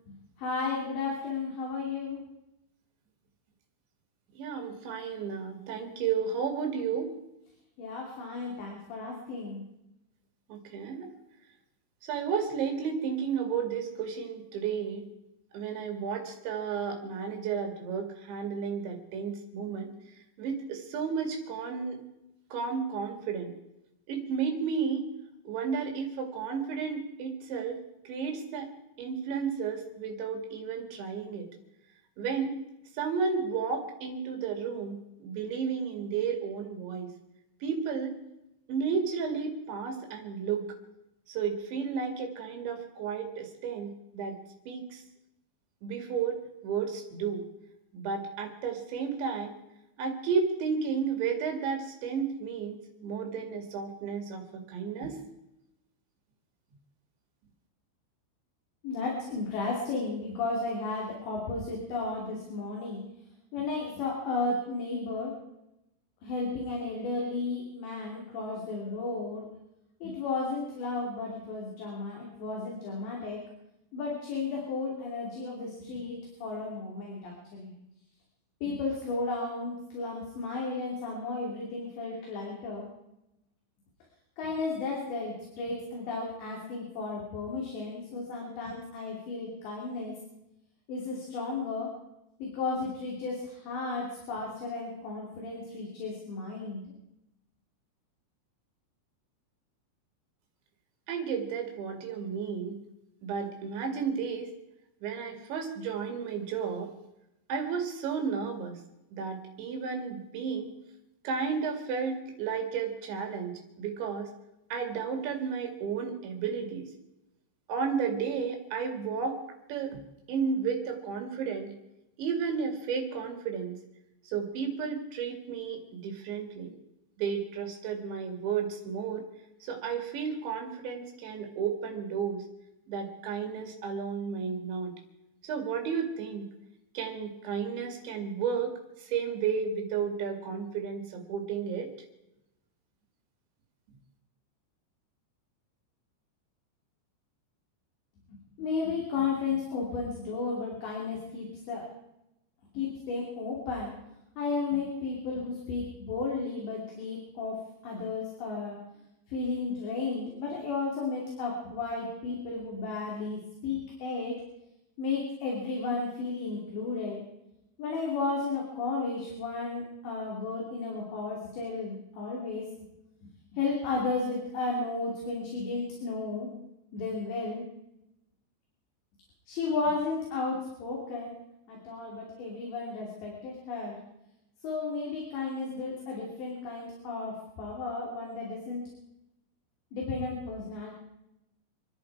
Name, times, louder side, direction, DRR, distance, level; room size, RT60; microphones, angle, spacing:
voice 1, 0.1-2.2 7.8-9.6 58.8-63.0 63.5-65.3 66.2-69.5 70.0-73.4 73.9-77.7 78.6-82.9 84.4-90.1 90.9-91.9 92.4-96.8 148.3-151.8 152.7-153.9 154.4-157.6 157.8-158.8 159.3-164.4 165.0-167.2 167.8-172.7 173.2-176.5 176.9-177.6 179.5-181.3 181.7-184.0 184.6-188.8 189.9-190.9, left 4 dB, 65° left, -2 dB, 4.9 m, -33 dB
voice 2, 4.4-7.1 10.5-11.1 12.0-15.0 15.5-19.9 20.4-22.0 22.5-23.5 24.1-25.1 25.5-28.7 29.0-31.5 32.2-32.6 33.0-37.1 37.6-38.2 38.7-40.6 41.3-44.4 44.7-45.0 45.8-47.4 47.9-49.5 50.0-54.4 54.7-55.2 101.1-102.8 103.2-104.5 105.0-106.9 107.5-108.8 109.2-110.7 111.2-114.3 114.7-116.9 117.7-119.4 119.7-120.0 120.3-121.7 122.2-123.7 124.3-126.7 127.2-129.2 129.6-132.4 132.9-134.9 135.4-136.5 136.9-138.7 139.0-141.9, right 6 dB, 70° right, 3 dB, 4.6 m, -32 dB
28.5 x 10.5 x 4.7 m, 0.89 s
omnidirectional pair, 5.5 m